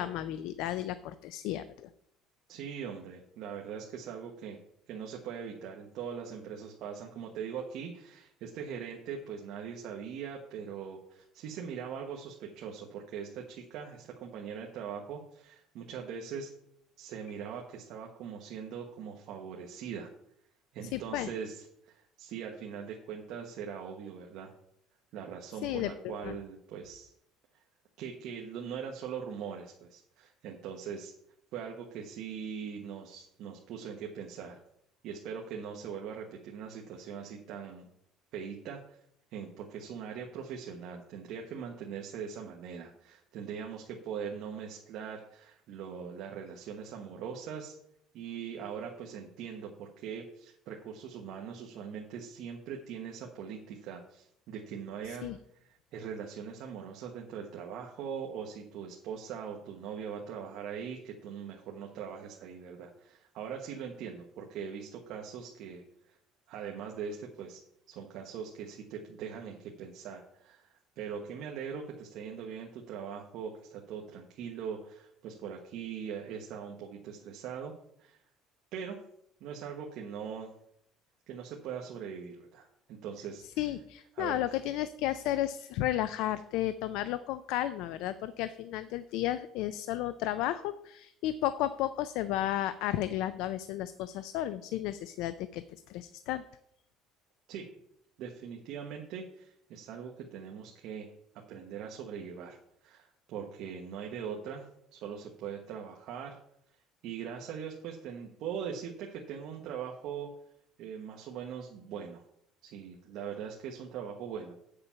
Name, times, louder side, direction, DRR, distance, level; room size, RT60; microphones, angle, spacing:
voice 1, 0.0-1.9 20.9-21.3 25.6-26.4 55.2-55.4 83.6-95.6 95.9-96.4, left 13 dB, 70° left, 13 dB, 0.4 m, -33 dB
voice 2, 2.5-4.6 4.9-16.5 17.0-20.1 20.7-24.5 25.1-27.1 28.0-31.1 31.5-34.5 35.0-37.9 38.3-39.0 39.3-47.7 48.1-66.2 66.5-67.6 67.9-77.7 78.0-78.2 78.7-79.0 79.4-80.5 81.3-83.4 84.2-84.4 97.5-97.7 98.2-101.1 101.5-102.6 102.8-106.4 107.0-110.3 110.8-112.2 112.6-114.6, right 7 dB, 55° right, 1 dB, 1.1 m, -41 dB
8.6 x 6.8 x 5.6 m, 0.74 s
cardioid pair, 175°, 0 cm